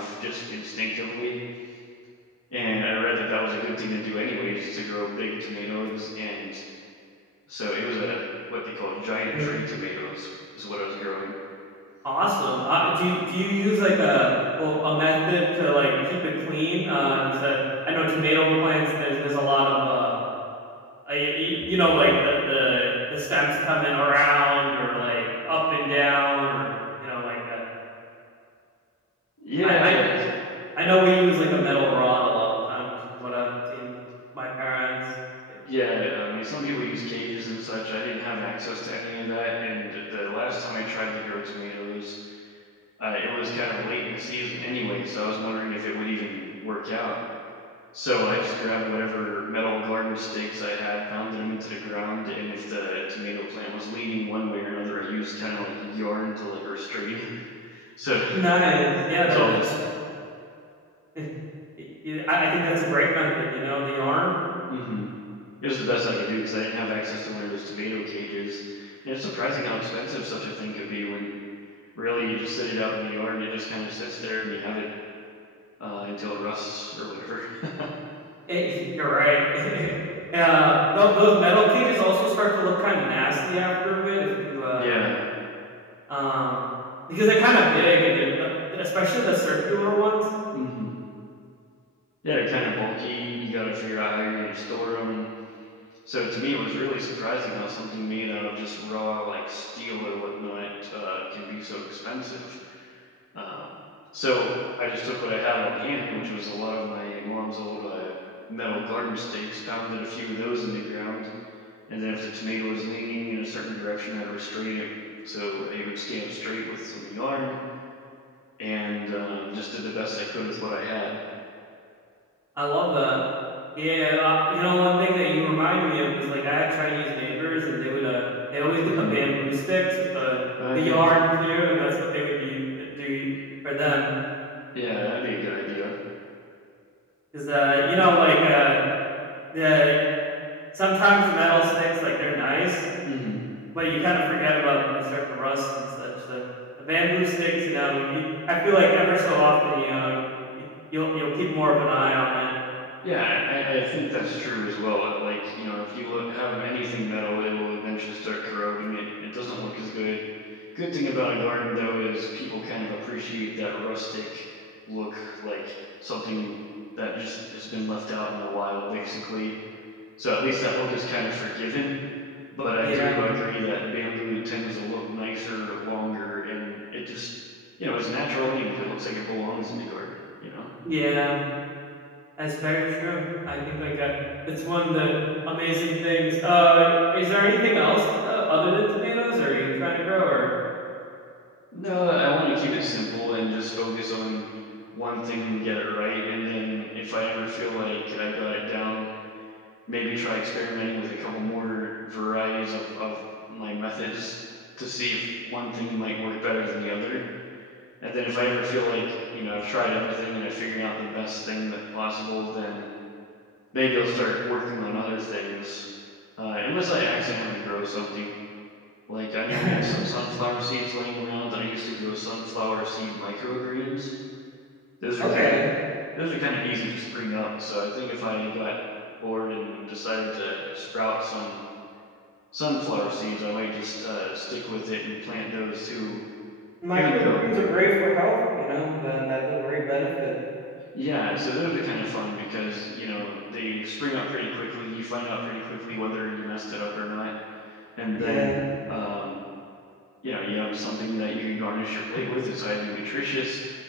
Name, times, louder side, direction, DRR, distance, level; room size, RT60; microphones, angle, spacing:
voice 1, 0.0-1.8 2.5-6.6 7.5-10.3 10.5-11.3 29.4-30.3 35.6-42.5 43.0-47.1 47.9-57.3 57.6-58.4 59.2-59.7 64.7-65.1 65.6-71.3 71.9-74.8 75.8-77.9 84.8-85.2 90.5-90.9 92.2-95.3 96.0-102.9 103.3-103.7 104.1-108.2 108.5-111.3 111.9-114.9 115.2-117.8 118.6-121.2 128.8-129.2 130.6-131.1 134.7-136.0 143.0-143.4 153.0-164.4 164.9-165.7 166.0-166.5 167.0-169.5 170.2-172.0 172.5-177.3 177.8-180.7 191.7-194.5 194.9-199.1 199.9-203.2 203.5-204.3 204.8-207.7 208.0-209.0 209.3-212.9 213.7-215.9 216.4-218.3 219.1-224.1 225.0-225.6 226.1-228.8 229.2-231.6 232.5-236.2 236.9-237.4 240.9-248.6 248.9-249.4 250.2-253.6, left 1 dB, 85° left, -6 dB, 1.6 m, -29 dB
voice 2, 12.0-14.3 14.6-17.6 17.8-20.1 21.1-26.7 27.0-27.6 29.6-30.0 30.8-34.0 34.3-35.0 58.3-59.4 61.1-61.2 62.0-64.3 78.5-79.9 80.3-84.9 86.1-86.7 87.1-90.2 122.6-123.2 123.8-128.2 128.5-129.8 130.1-130.4 130.7-133.3 133.6-134.1 137.3-138.8 139.5-140.0 140.7-142.8 143.7-146.4 146.8-150.2 150.9-152.5 172.8-173.2 180.8-181.4 182.4-184.1 184.5-185.1 185.5-190.5 219.5-219.9 225.2-225.7 236.8-240.3 248.1-248.6, equal, 10° right, -9 dB, 2.9 m, -22 dB
17.5 x 6.7 x 3.8 m, 2.3 s
head